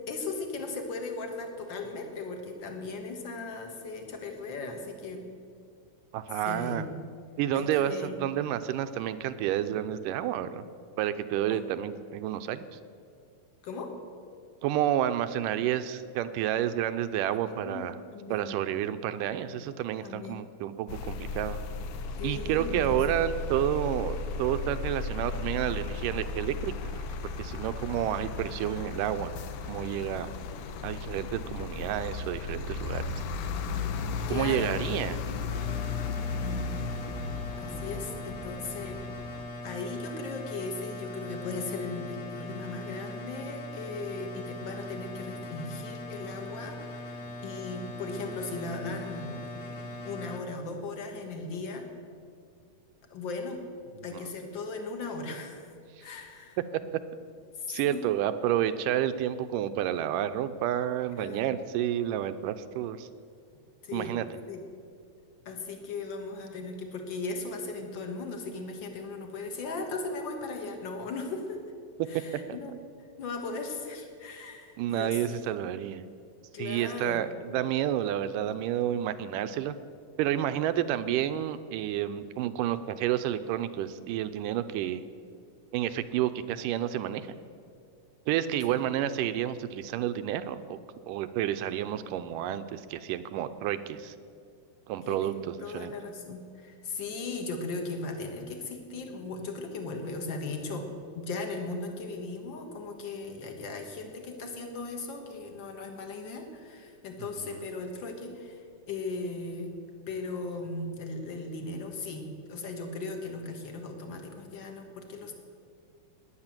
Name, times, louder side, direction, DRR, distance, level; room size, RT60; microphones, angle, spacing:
voice 1, 0.1-5.3 6.3-7.0 7.5-8.2 11.5-11.6 13.6-13.9 17.5-18.6 20.0-20.4 22.2-23.2 34.0-34.7 36.3-36.9 37.3-39.2 39.6-51.9 53.1-53.6 54.0-55.7 56.0-56.6 57.5-58.0 61.2-61.5 63.8-64.2 64.5-64.6 65.5-71.6 72.1-75.7 76.5-77.3 88.6-88.7 95.0-95.3 95.6-109.8 110.1-115.3, left 3 dB, 40° left, 4 dB, 1.9 m, -38 dB
voice 2, 6.1-6.8 7.4-10.6 11.0-12.6 14.6-18.0 18.3-21.6 22.2-29.3 29.7-30.3 30.8-33.0 34.3-35.2 56.0-56.1 57.7-63.1 63.9-64.3 74.8-76.0 76.6-79.8 80.2-85.0 85.7-87.3 88.3-90.8 91.1-94.1 94.9-95.9 107.5-107.6, right 11 dB, 80° right, 11 dB, 2.2 m, -30 dB
sound 1, 20.9-39.4, left 4 dB, 80° left, 2.6 m, -35 dB
sound 2, 35.5-50.4, left 1 dB, 65° left, 1.2 m, -41 dB
18.5 x 10.5 x 7.5 m, 2.3 s
omnidirectional pair, 4.0 m